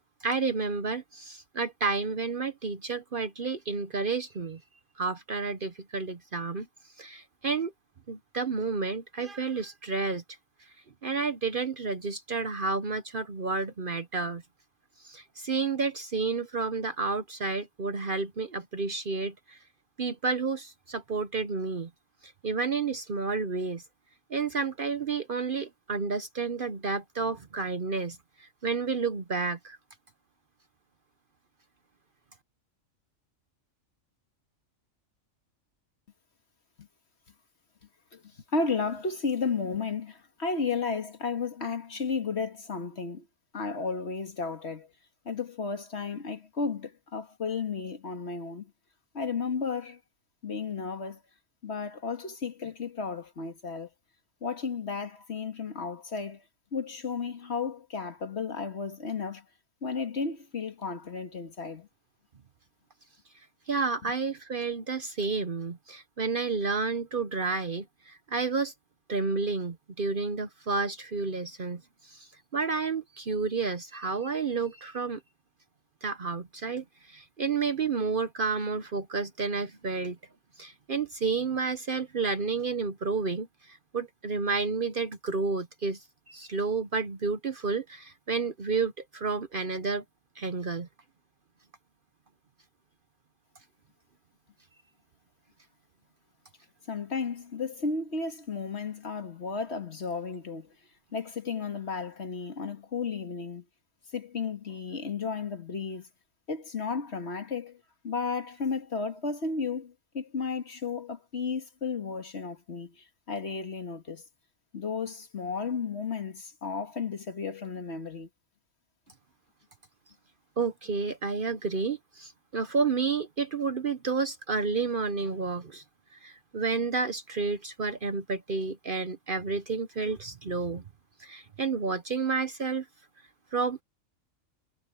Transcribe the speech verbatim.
I remember a time when my teacher quietly encouraged me after a difficult exam, and the moment I felt stressed and I didn't register how much her word mattered. Seeing that scene from the outside would help me appreciate people who s- supported me, even in small ways. And sometimes we only understand the depth of kindness when we look back. I would love to see the moment I realized I was actually good at something I always doubted. Like the first time I cooked a full meal on my own. I remember being nervous but also secretly proud of myself. Watching that scene from outside would show me how capable I was enough when I didn't feel confident inside. Yeah, I felt the same. When I learned to drive, I was trembling during the first few lessons. But I am curious how I looked from the outside and maybe more calm or focused than I felt. And seeing myself learning and improving would remind me that growth is slow but beautiful when viewed from another angle. Sometimes the simplest moments are worth observing too, like sitting on the balcony on a cool evening, sipping tea, enjoying the breeze. It's not dramatic, but from a third person view, it might show a peaceful version of me I rarely notice. Those small moments often disappear from the memory. Okay, I agree. Uh, For me, it would be those early morning walks when the streets were empty and everything felt slow. And watching myself from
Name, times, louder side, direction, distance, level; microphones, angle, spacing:
voice 1, 0.2-4.6 5.0-6.7 7.0-7.7 8.1-10.2 11.0-14.4 15.0-19.6 20.0-21.9 22.2-23.8 24.3-29.8 63.7-68.7 69.1-75.2 76.0-80.2 80.6-90.0 90.4-90.9 120.6-125.8 126.2-130.8 131.2-132.9 133.5-133.8, right 4 dB, 45° right, 1.0 m, -31 dB
voice 2, 38.5-43.3 43.5-44.9 45.3-48.7 49.1-50.0 50.4-51.2 51.6-53.9 54.4-56.4 56.7-59.4 59.8-61.9 96.9-100.7 101.1-103.6 104.1-106.1 106.5-107.8 108.0-114.2 114.7-118.3, left 5 dB, 55° left, 2.0 m, -33 dB
omnidirectional pair, 1.4 m